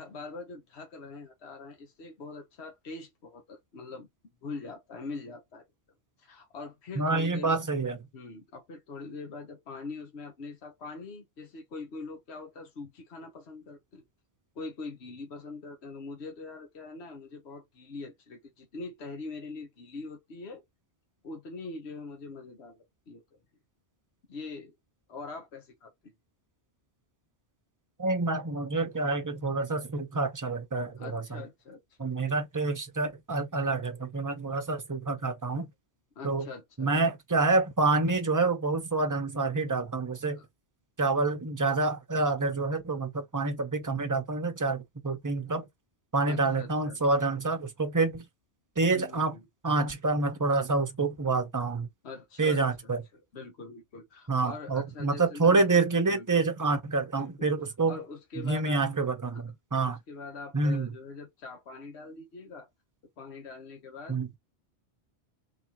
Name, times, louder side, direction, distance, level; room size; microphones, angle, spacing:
voice 1, 0.0-4.1 4.4-5.7 6.2-7.6 8.1-14.0 14.5-20.6 21.2-23.4 24.3-24.7 25.1-26.1 31.0-32.2 35.2-35.3 36.1-37.0 40.3-40.5 46.2-47.0 48.9-49.5 52.0-55.8 56.1-56.3 57.2-57.5 57.9-58.9 59.3-59.4 59.8-62.7 63.2-64.4, left 3 dB, 75° left, 1.4 m, -43 dB
voice 2, 7.0-8.0 28.0-31.2 32.0-35.7 36.2-36.5 36.8-40.4 41.0-45.6 46.1-48.3 48.8-49.4 49.6-51.9 52.4-53.0 54.3-58.0 58.4-60.0 60.5-60.9 64.1-64.3, right 3 dB, 20° right, 0.6 m, -27 dB
3.6 x 3.4 x 2.9 m
omnidirectional pair, 1.1 m